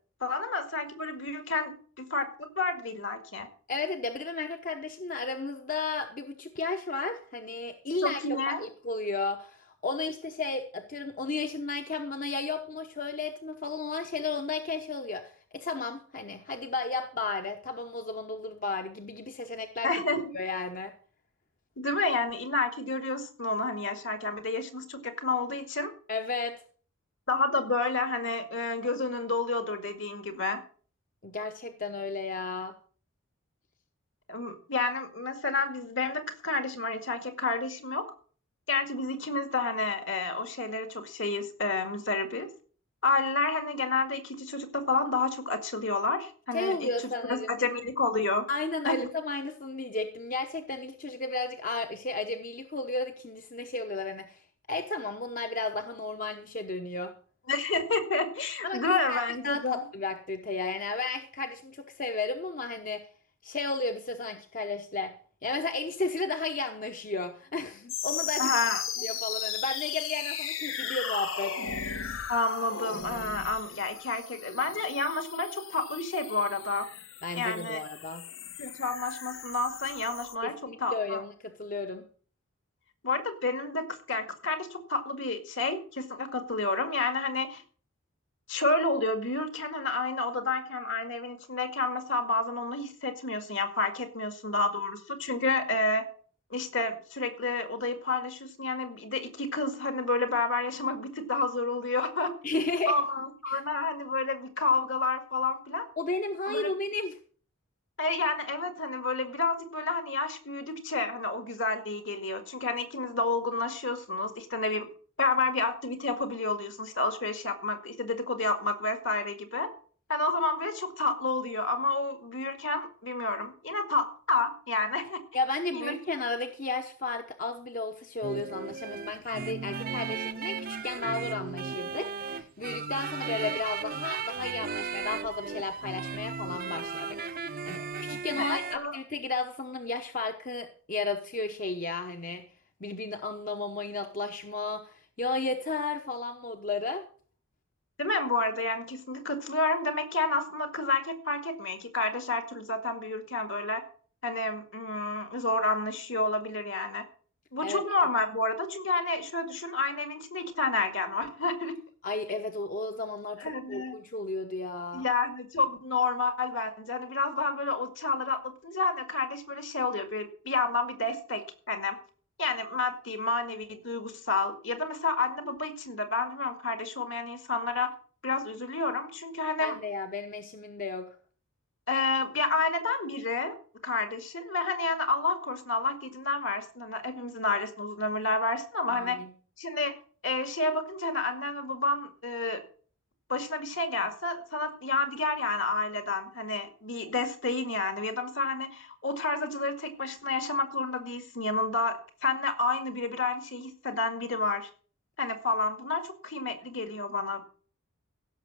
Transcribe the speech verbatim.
falan ama sanki böyle büyürken bir farklılık vardır illaki. Evet, evet. Ya bir de benim erkek kardeşimle aramızda bir buçuk yaş var. Hani illa Çok ki iyi. o farklılık oluyor. Onu işte şey atıyorum, onun yaşındayken bana ya yapma şöyle etme falan olan şeyler ondayken şey oluyor. E tamam hani hadi ba- yap bari. Tamam o zaman olur bari gibi gibi seçenekler çıkıyor yani. Değil mi? Yani illaki görüyorsun onu hani yaşarken. Bir de yaşınız çok yakın olduğu için Evet. daha da böyle hani e, göz önünde oluyordur dediğin gibi. Gerçekten öyle ya. Yani mesela biz, benim de kız kardeşim var, hiç erkek kardeşim yok. Gerçi biz ikimiz de hani e, o şeylere çok şeyiz, e, müzdaribiz. Aileler hani genelde ikinci çocukta falan daha çok açılıyorlar. Şey Hani ilk oluyor çocuk biraz sanırım. acemilik oluyor. Aynen öyle, tam aynısını diyecektim. Gerçekten ilk çocukta birazcık a- şey acemilik oluyor. İkincisinde şey oluyorlar hani. E tamam bunlar biraz daha normal bir şey dönüyor. Ama Değil kız mi? kardeş Bence daha de. tatlı bir aktivite ya. Yani ben erkek kardeşimi çok severim ama hani şey oluyor bir süre sonra erkek kardeşle. Ya mesela eniştesiyle daha iyi anlaşıyor. Onunla daha çok Ha, diyor falan hani. Ben ne bir yerden sonra kesiliyor muhabbet. anladım. Ha, an- ya iki erkek. Bence iyi anlaşmalar çok tatlı bir şey bu arada. Bence de bu Yani arada. kötü anlaşmasındansa iyi anlaşmalar çok Kesinlikle öyle, tatlı. ona katılıyorum. Bu arada benim de kız, yani kız kardeş çok tatlı bir şey. Kesinlikle katılıyorum. Yani hani şöyle oluyor, büyürken hani aynı odadayken, aynı evin içindeyken mesela bazen onu hissetmiyorsun ya, fark etmiyorsun daha doğrusu. Çünkü e, işte sürekli odayı paylaşıyorsun, yani bir de iki kız hani böyle beraber yaşamak bir tık daha zor oluyor. Ondan sonra hani böyle bir kavgalar falan filan. O benim, hayır Böyle o benim. e, yani evet, hani böyle birazcık böyle hani yaş büyüdükçe hani o güzelliği geliyor. Çünkü hani ikiniz de olgunlaşıyorsunuz. İşte ne bileyim, beraber bir aktivite yapabiliyor oluyorsunuz. İşte alışveriş yapmak, işte dedikodu yapmak vesaire gibi. Hani o zaman böyle çok tatlı oluyor. Ama o büyürken bilmiyorum. Yine tatlı da yani. Ya bence Yine büyürken aradaki yaş farkı az bile olsa şey oluyoruz, anlaşamıyoruz. Ben kardeş, erkek kardeşimle küçükken daha zor anlaşırdık. Büyüdükten sonra böyle biraz daha daha iyi anlaşmaya, daha fazla bir şeyler paylaşmaya falan başladık. Hani küçükken o evet, ama aktivite biraz da sanırım yaş farkı yaratıyor şey ya hani birbirini anlamama, inatlaşma, ya yeter falan modları. değil mi bu arada, yani kesinlikle katılıyorum. Demek ki yani aslında kız erkek fark etmiyor. İki kardeş her türlü zaten büyürken böyle hani hmm, zor anlaşıyor olabilir yani. Bu çok Evet. normal bu arada. Çünkü hani şöyle düşün, aynı evin içinde iki tane ergen var. Ay evet, o, o zamanlar çok Hani korkunç oluyordu ya. yani çok normal bence. Hani biraz daha böyle o çağları atlatınca hani kardeş böyle şey oluyor. Bir, bir yandan bir destek hani. Yani maddi, manevi, duygusal ya da mesela anne baba için de ben bilmiyorum, kardeşi olmayan insanlara biraz üzülüyorum. Çünkü hani Ben de ya, benim eşimin de yok. ee, bir aileden biri kardeşin ve hani yani Allah korusun, Allah gecinden versin, hani hepimizin ailesine uzun ömürler versin, ama hani Amin. şimdi e, şeye bakınca hani annen ve baban e, başına bir şey gelse sana yadigar, yani aileden hani bir desteğin yani, ya da mesela hani o tarz acıları tek başına yaşamak zorunda değilsin, yanında seninle aynı, birebir aynı şeyi hisseden biri var hani falan, bunlar çok kıymetli geliyor bana.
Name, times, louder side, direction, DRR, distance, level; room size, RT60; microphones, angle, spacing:
voice 1, 0.2-3.5 8.0-8.6 19.8-20.2 21.8-25.9 27.3-30.6 34.3-38.1 38.7-42.5 43.0-46.9 47.3-48.5 48.8-49.1 57.5-59.8 68.4-69.1 72.3-76.9 77.4-77.8 78.6-80.5 80.8-81.2 83.0-87.6 88.5-96.0 96.5-102.3 102.9-105.9 106.5-106.7 108.0-114.9 115.2-119.7 120.1-125.2 125.7-126.0 138.4-139.0 148.0-153.8 154.2-157.0 157.5-161.7 163.4-164.0 164.9-171.4 171.7-172.0 172.4-177.9 178.2-179.8 181.9-183.5 183.8-189.2 189.6-189.9 190.2-192.6 193.3-204.7 205.2-207.4, left 3 dB, 70° left, 7 dB, 2.1 m, -30 dB
voice 2, 3.7-20.9 26.1-26.6 31.2-32.7 46.5-47.5 48.5-54.4 54.7-57.1 58.6-58.8 59.1-63.0 63.4-65.1 65.4-68.5 69.0-71.6 77.2-78.2 80.4-82.1 102.4-103.0 103.5-103.6 106.0-107.2 125.3-137.2 137.6-142.4 142.8-147.0 157.6-157.8 162.0-165.1 179.6-181.1 188.9-189.3, left 3 dB, 40° left, 6 dB, 0.9 m, -33 dB
sound 1, 67.9-80.4, left 8 dB, 85° left, 1.1 m, -37 dB
sound 2, 128.2-138.8, right 5 dB, 45° right, 0.7 m, -36 dB
16.0 x 6.6 x 6.2 m, 0.43 s
head